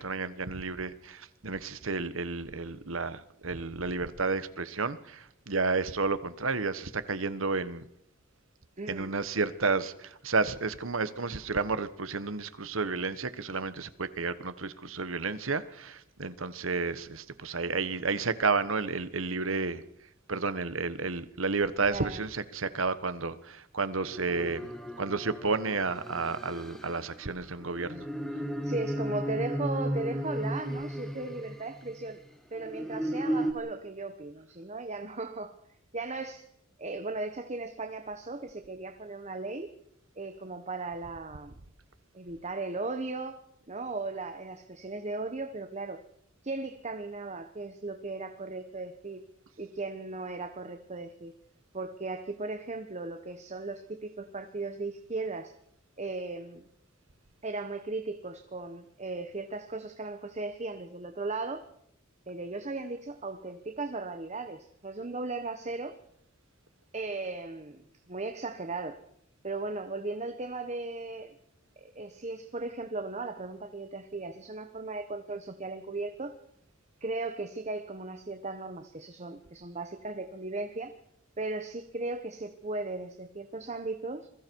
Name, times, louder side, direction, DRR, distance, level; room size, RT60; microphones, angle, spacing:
voice 1, 0.0-7.9 8.9-19.8 20.3-24.7 25.0-28.1, right 4 dB, 80° right, 13 dB, 1.4 m, -31 dB
voice 2, 8.8-9.1 21.9-22.2 28.6-32.2 32.5-35.5 35.9-36.4 36.8-39.7 40.2-41.6 42.1-43.4 43.7-46.0 46.4-49.2 49.6-51.3 51.7-55.5 56.0-56.6 57.4-61.6 62.3-66.0 66.9-69.0 69.4-71.3 71.8-76.3 77.0-80.9 81.4-84.3, right 3 dB, 35° right, 7 dB, 1.2 m, -37 dB
sound 1, 24.0-31.9 32.5-33.5, equal, ahead, 2.1 m, -35 dB
27.0 x 22.0 x 4.7 m, 0.74 s
head